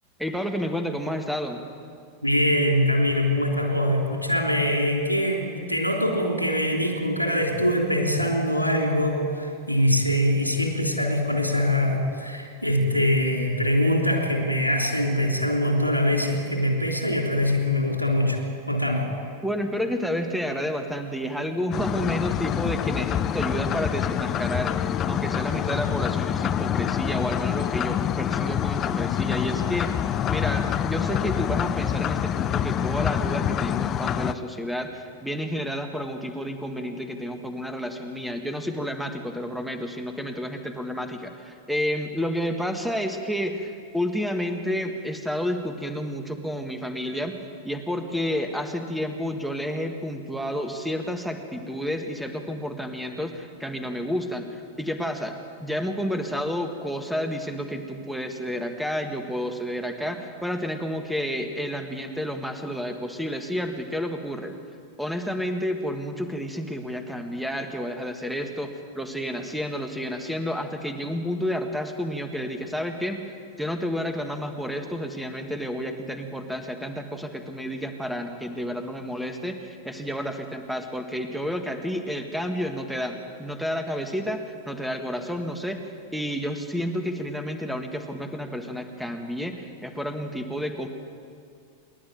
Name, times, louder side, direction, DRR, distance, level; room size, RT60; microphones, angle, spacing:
voice 1, 0.2-1.6 19.4-29.9 30.3-47.3 47.6-55.3 55.6-64.5 65.0-68.7 68.9-85.8 86.1-90.9, equal, ahead, 5 dB, 1.6 m, -30 dB
voice 2, 2.2-19.1, left 1 dB, 85° right, 2 dB, 3.4 m, -23 dB
sound 1, 21.7-34.3, left 10 dB, 30° left, 0.7 m, -26 dB
28.0 x 11.5 x 9.0 m, 2.3 s
figure-of-eight pair, 90°, 0 cm